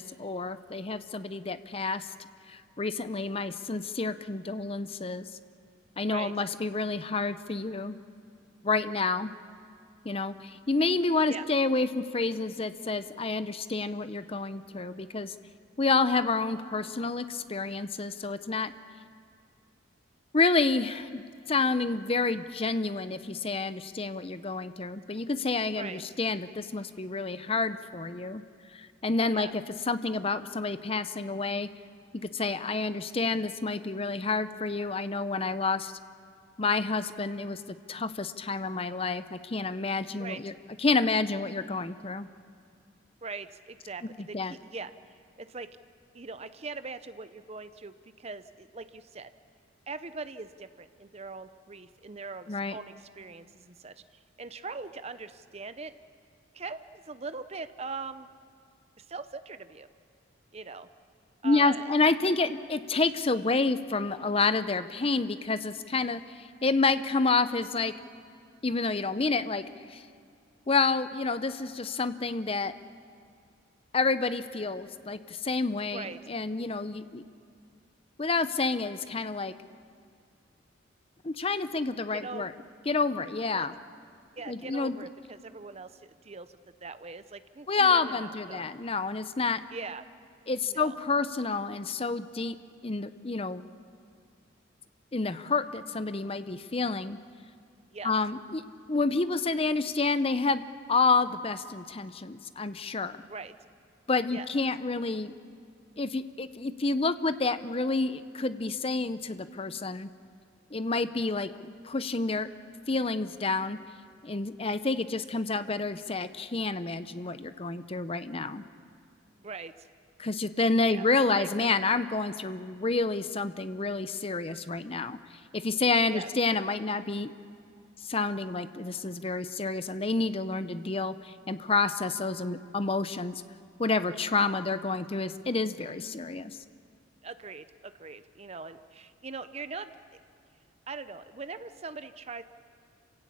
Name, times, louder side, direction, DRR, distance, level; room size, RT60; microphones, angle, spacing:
voice 1, 0.0-2.1 2.5-5.3 6.0-8.0 8.6-9.3 10.0-15.3 15.8-18.7 20.3-21.2 21.5-28.4 28.7-31.7 32.3-35.9 36.6-40.5 40.8-42.3 44.3-44.5 52.5-52.8 61.4-67.9 68.6-69.6 69.9-70.0 70.7-72.7 73.9-77.2 78.2-79.5 81.2-82.5 82.9-83.8 84.5-85.0 87.7-89.6 90.5-92.6 92.8-93.6 95.1-97.2 98.0-98.6 98.9-100.6 100.9-103.2 104.1-105.3 106.0-110.1 110.7-112.5 112.9-113.8 114.2-118.6 120.2-125.2 125.5-127.3 128.0-133.4 133.8-136.6, left 3 dB, 30° left, 13 dB, 0.6 m, -29 dB
voice 2, 43.2-44.9 45.4-45.8 46.1-49.3 49.9-53.9 54.4-55.9 56.5-58.3 59.0-59.9 60.5-60.9 61.4-61.9 75.9-76.2 82.1-82.5 83.5-83.7 84.4-88.7 89.7-90.0 90.7-91.0 97.9-98.1 103.3-103.5 104.3-104.5 119.4-119.9 120.8-121.1 121.4-121.7 126.1-126.3 137.2-139.9 140.9-142.4, right 4 dB, 30° right, 12 dB, 0.7 m, -41 dB
27.5 x 16.5 x 8.6 m, 2.3 s
head